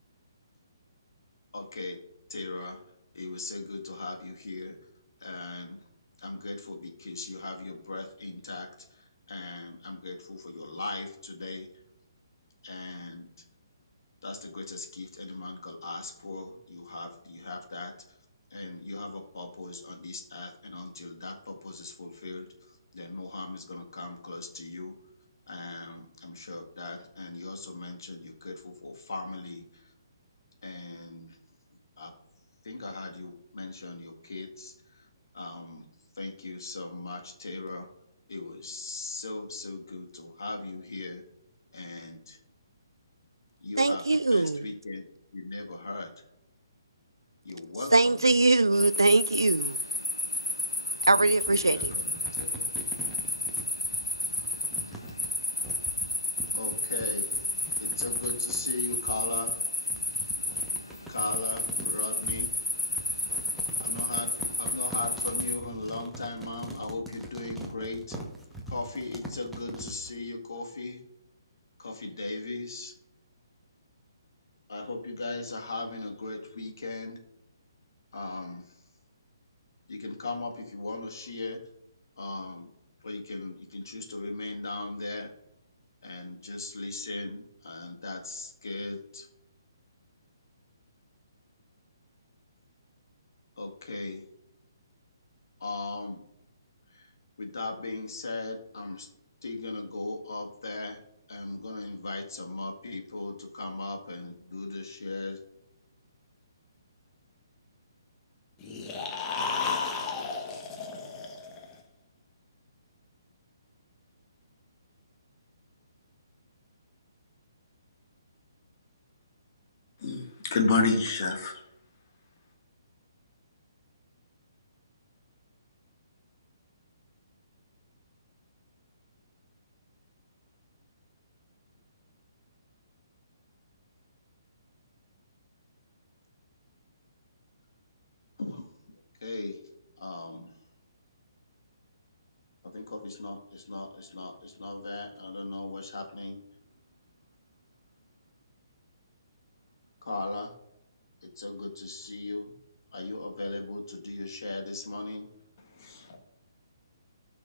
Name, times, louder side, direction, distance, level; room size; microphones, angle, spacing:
voice 1, 1.5-2.0 2.3-2.9 3.1-4.8 5.2-5.8 6.2-11.7 12.6-13.3 14.2-17.9 18.5-24.9 25.5-29.9 30.6-31.4 32.0-32.1 32.6-35.1 35.3-35.9 36.2-37.9 38.3-41.2 41.7-42.4 43.6-45.1 45.3-46.1 47.4-48.6 51.2-52.7 56.5-57.3 57.8-59.6 61.1-62.5 63.8-68.2 68.7-71.0 71.8-72.9 74.7-77.2 78.1-78.8 79.9-81.6 82.2-82.7 83.0-85.3 86.0-89.3 93.6-94.3 95.6-96.2 96.9-97.1 97.4-99.1 99.4-101.0 101.3-105.4 138.4-138.7 139.2-139.6 140.0-140.6 142.6-146.4 150.1-150.5 151.2-152.6 152.9-155.3, left 2 dB, 60° left, 1.8 m, -38 dB
voice 2, 43.8-44.7 47.9-49.8 51.1-51.9, right 2 dB, 75° right, 0.3 m, -22 dB
sound 1, 48.7-65.5, left 2 dB, 80° left, 1.6 m, -32 dB
sound 2, 51.0-70.1, right 1 dB, ahead, 1.2 m, -43 dB
sound 3, 108.6-111.7, left 5 dB, 20° left, 1.2 m, -33 dB
voice 3, 120.0-121.6 155.8-156.2, left 3 dB, 45° left, 1.9 m, -27 dB
17.0 x 6.1 x 2.6 m
figure-of-eight pair, 135°, 2 cm